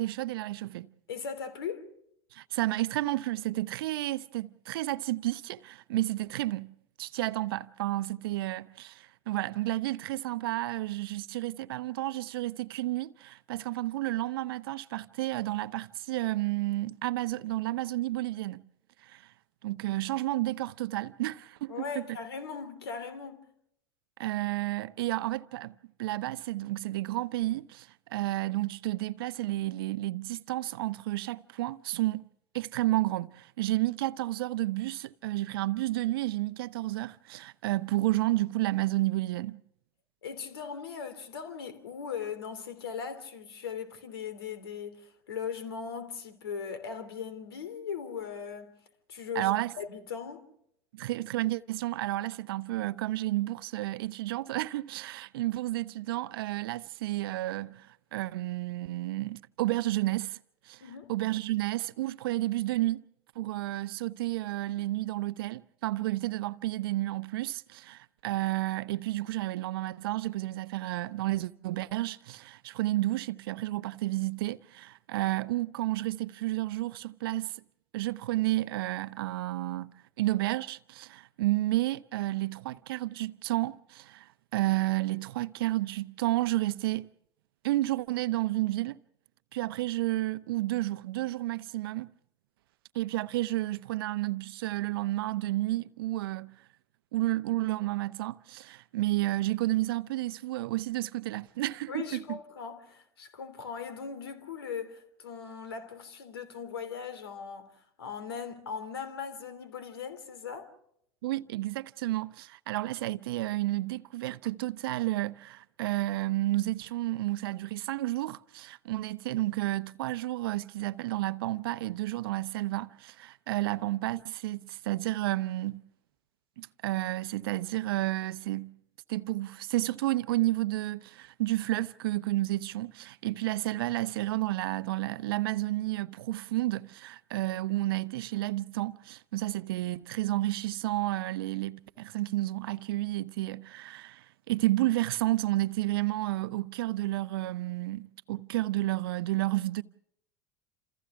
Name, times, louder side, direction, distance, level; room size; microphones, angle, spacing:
voice 1, 0.0-0.9 2.3-6.7 7.0-18.6 19.0-19.3 19.6-22.0 24.2-32.2 32.5-39.6 49.3-49.7 50.9-60.4 60.7-63.0 63.4-77.6 77.9-87.1 87.6-89.0 89.5-92.1 92.9-96.5 97.1-102.4 111.2-125.8 126.6-128.7 129.1-149.8, right 17 dB, 70° right, 0.8 m, -31 dB
voice 2, 1.1-1.9 21.7-23.5 40.2-48.8 49.1-50.4 60.8-61.1 101.9-110.7, left 6 dB, 80° left, 3.0 m, -39 dB
28.5 x 28.0 x 3.7 m
figure-of-eight pair, 75°, 13 cm